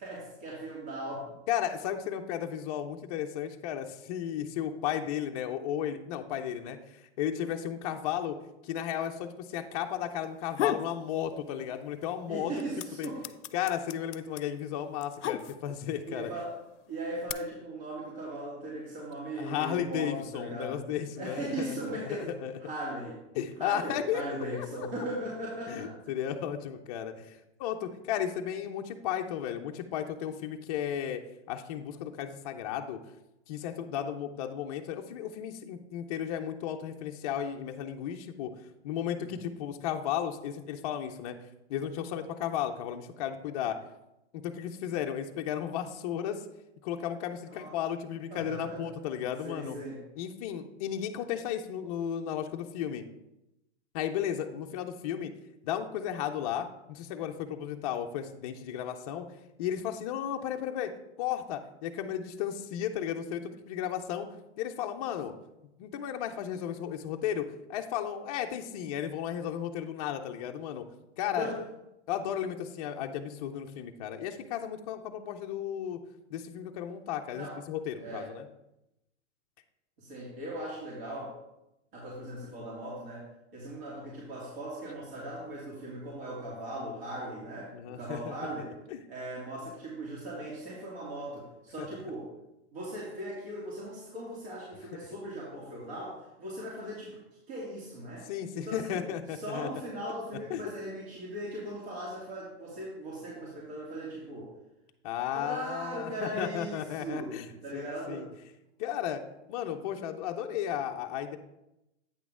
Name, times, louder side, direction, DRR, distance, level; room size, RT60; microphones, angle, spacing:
voice 1, 0.0-1.4 12.3-13.2 16.0-16.5 16.9-20.8 21.2-22.3 22.6-23.2 23.6-25.9 39.2-39.3 47.5-47.8 48.3-48.8 49.4-50.0 71.3-71.6 77.3-77.6 78.0-78.3 80.0-81.4 81.9-83.3 83.5-88.7 89.1-92.3 92.7-97.2 97.5-98.3 98.5-99.0 99.4-104.5 105.3-107.3 107.6-108.3, right 1 dB, 60° right, -5 dB, 2.6 m, -38 dB
voice 2, 1.5-8.4 8.6-12.5 13.0-13.1 13.5-16.3 19.4-22.5 23.3-24.2 24.5-25.0 25.7-31.2 31.5-33.0 33.5-38.5 38.8-41.4 41.7-43.8 44.3-46.4 46.8-49.8 50.2-53.0 53.9-55.3 55.6-59.3 59.6-60.9 61.2-64.3 64.6-65.3 65.8-70.9 71.2-71.5 72.1-76.0 76.3-78.4 87.7-88.5 88.9-89.0 91.8-91.9 98.2-99.7 100.5-100.7 105.0-107.5 107.7-107.8 108.1-108.3 108.8-109.2 109.5-111.4, left 9 dB, 35° left, 4 dB, 0.4 m, -34 dB
sound 1, 10.3-10.9 11.3-12.1 12.3-15.9 16.7-17.3, left 11 dB, 90° left, 0.5 m, -34 dB
8.5 x 6.0 x 3.6 m, 0.89 s
hypercardioid pair, 155°, 35 cm